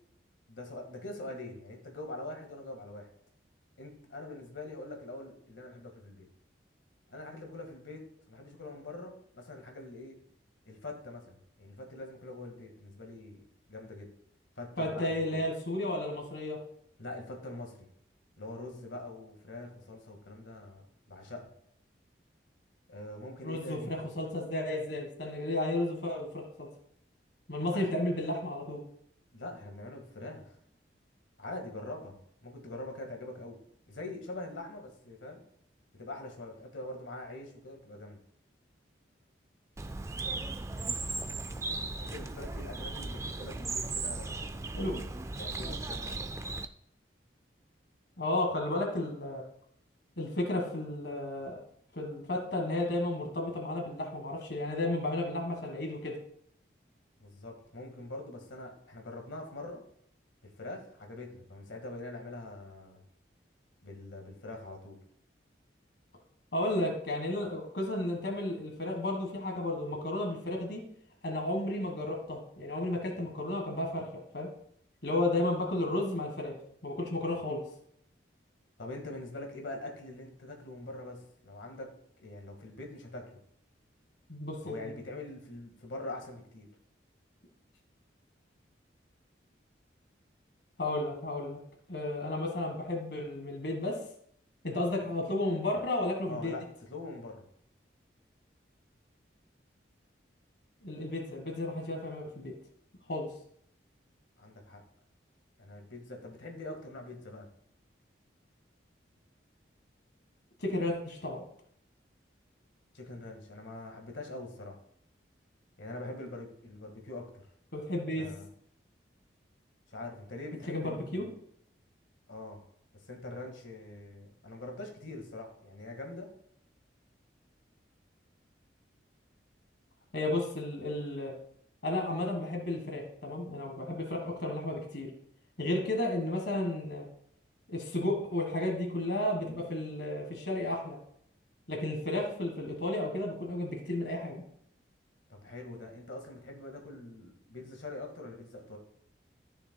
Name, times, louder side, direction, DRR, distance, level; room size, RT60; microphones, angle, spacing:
voice 1, 0.5-3.1 3.8-6.3 7.1-10.2 10.6-13.4 13.7-14.1 14.6-15.4 17.0-17.9 18.4-21.5 22.9-23.9 27.7-27.9 29.3-30.5 31.4-32.2 32.4-33.6 33.9-35.4 36.0-38.2 42.0-44.7 45.4-46.2 57.2-59.8 60.4-63.0 63.8-65.0 78.8-81.9 82.2-83.4 84.6-86.7 96.3-97.5 104.4-104.8 105.6-107.5 112.9-114.8 115.8-117.5 118.2-118.5 119.9-121.3 122.3-122.6 123.1-126.3 145.3-148.8, left 2 dB, 90° left, 2 dB, 1.8 m, -44 dB
voice 2, 14.8-16.6 23.4-26.7 27.5-28.8 44.7-45.0 48.2-49.4 50.2-51.6 52.0-56.2 66.5-70.8 71.2-74.5 75.0-76.5 76.8-77.6 84.3-84.9 90.8-91.6 91.9-94.0 94.6-96.5 100.8-102.5 103.1-103.3 110.6-111.4 117.7-118.3 120.7-121.3 130.1-131.3 131.8-135.1 135.6-137.1 137.7-141.0 141.7-144.4, left 1 dB, 65° left, 2 dB, 1.6 m, -33 dB
Bird, 39.8-46.7, right 3 dB, 15° right, 0.3 m, -37 dB
14.0 x 6.6 x 2.3 m, 0.68 s
head